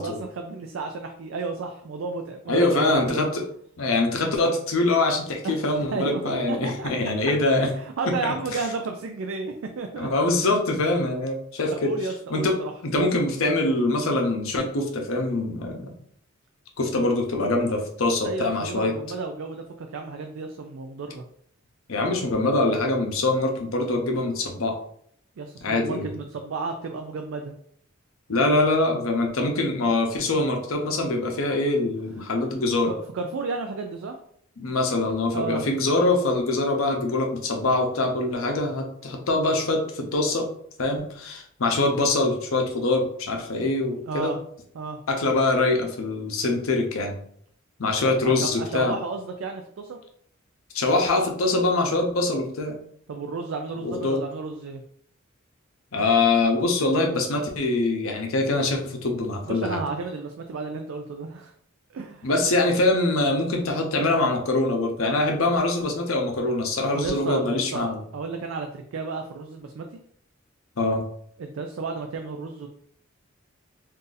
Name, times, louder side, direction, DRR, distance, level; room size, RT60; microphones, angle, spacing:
voice 1, 0.0-3.3 5.4-5.6 5.9-6.9 7.6-10.1 11.7-12.7 18.2-21.2 25.4-27.6 32.8-34.2 35.3-35.7 44.1-44.4 44.7-45.0 48.0-50.0 53.1-54.8 59.5-61.5 61.9-62.3 66.9-70.0 71.4-72.7, right 4 dB, 65° right, 4 dB, 0.3 m, -32 dB
voice 2, 2.5-3.5 3.8-7.7 8.2-8.6 10.0-11.9 12.3-12.6 12.8-15.9 16.8-19.0 21.9-24.8 25.6-26.2 28.3-32.9 34.6-40.5 40.8-44.3 45.1-47.2 47.8-49.0 50.7-52.8 53.8-54.2 55.9-59.8 62.2-68.0 70.8-71.1, left 2 dB, 75° left, 2 dB, 0.7 m, -24 dB
2.6 x 2.5 x 3.8 m, 0.65 s
head